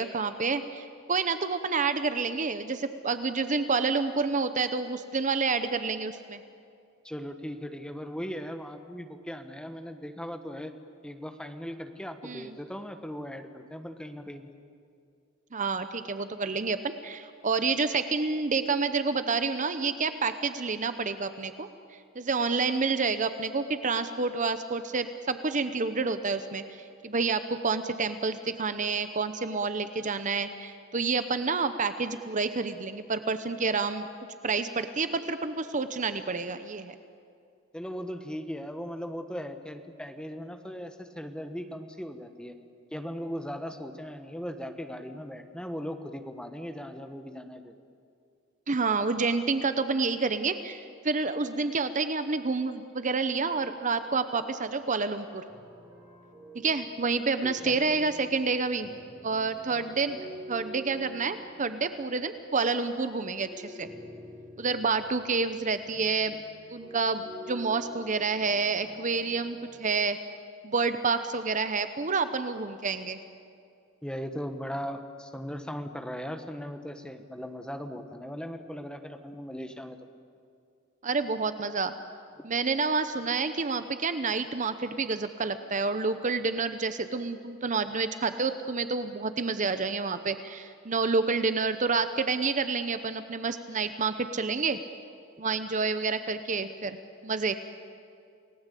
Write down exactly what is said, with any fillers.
कहाँ पे? कोई ना, तो वो अपन ऐड कर लेंगे, जैसे अगर जिस दिन कुआलालंपुर में होता है तो उस दिन वाले ऐड कर लेंगे उसमें। चलो ठीक है ठीक है, पर वही है, वहां पे भी होके आना है, मैंने देखा हुआ तो है। एक बार फाइनल करके आपको भेज हम्म। देता हूँ मैं, फिर वो ऐड करते हैं अपन कहीं ना कहीं। हाँ ठीक है, वो तो कर लेंगे अपन। और ये जो सेकंड डे का मैं तेरे को बता रही हूँ ना, ये क्या पैकेज लेना पड़ेगा अपने को। जैसे ऑनलाइन मिल जाएगा अपने को कि ट्रांसपोर्ट वासपोर्ट से सब कुछ इंक्लूडेड होता है उसमें, कि भाई आपको कौन से टेम्पल्स दिखाने हैं, कौन से मॉल लेके जाना है। तो ये अपन ना पैकेज पूरा ही खरीद लेंगे, पर पर्सन की आराम कुछ प्राइस पड़ती है, पर फिर अपन को सोचना नहीं पड़ेगा, ये है। चलो वो तो ठीक ही है, वो मतलब वो तो है खैर कि पैकेज में ना फिर ऐसे सिरदर्दी कम सी हो जाती है, कि अपन को कुछ ज्यादा सोचना नहीं है, बस जाके गाड़ी में बैठना है, वो लोग खुद ही घुमा देंगे जहाँ जहाँ पे भी जाना है फिर। हाँ, वो जेंटिंग का तो अपन यही करेंगे। फिर उस दिन क्या होता है कि आपने घूम वगैरह लिया और रात को आप वापस आ जाओ कुआलालंपुर। ठीक है, वहीं पे अपना ठीक है। स्टे रहेगा सेकेंड डे का भी। और थर्ड डे, थर्ड डे क्या करना है, थर्ड डे पूरे दिन कुआलालंपुर घूमेंगे अच्छे से। उधर बाटू केव्स रहती है, उनका जो मॉस्क वगैरह है, एक्वेरियम कुछ है, बर्ड पार्क्स वगैरह है, पूरा अपन वो घूम के आएंगे। यार ये तो बड़ा सुंदर साउंड कर रहा है यार सुनने में, तो ऐसे मतलब मजा तो बहुत आने वाला है मेरे को लग रहा है फिर अपन को मलेशिया में तो। अरे बहुत मजा। मैंने ना वहाँ सुना है कि वहाँ पे क्या नाइट मार्केट भी गजब का लगता है, और लोकल डिनर, जैसे तुम तुम तो नॉन वेज खाते हो, तुम्हें तो बहुत ही मजे आ जाएंगे वहाँ पे। नो लोकल डिनर तो रात के टाइम ये कर लेंगे अपन, अपने मस्त नाइट मार्केट चलेंगे, वहाँ इंजॉय वगैरह करके फिर मजे।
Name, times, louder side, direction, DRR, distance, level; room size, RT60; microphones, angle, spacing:
voice 1, 0.0-6.4 12.2-12.5 15.5-21.7 22.1-34.1 34.4-36.9 48.7-55.4 56.5-58.9 59.2-63.9 64.6-66.4 66.7-70.2 70.6-73.2 81.0-81.9 82.4-94.8 95.4-97.0 97.2-97.5, right 4 dB, 40° right, 10 dB, 0.9 m, -29 dB
voice 2, 7.0-10.7 11.0-14.5 37.7-42.6 42.9-47.7 57.4-57.7 74.0-80.0 82.4-82.5, equal, 5° left, 7 dB, 1.3 m, -38 dB
bytechop - winter keys - for sampling, 53.5-69.8, equal, 15° right, 4.8 m, -48 dB
28.5 x 18.5 x 8.4 m, 2.4 s
head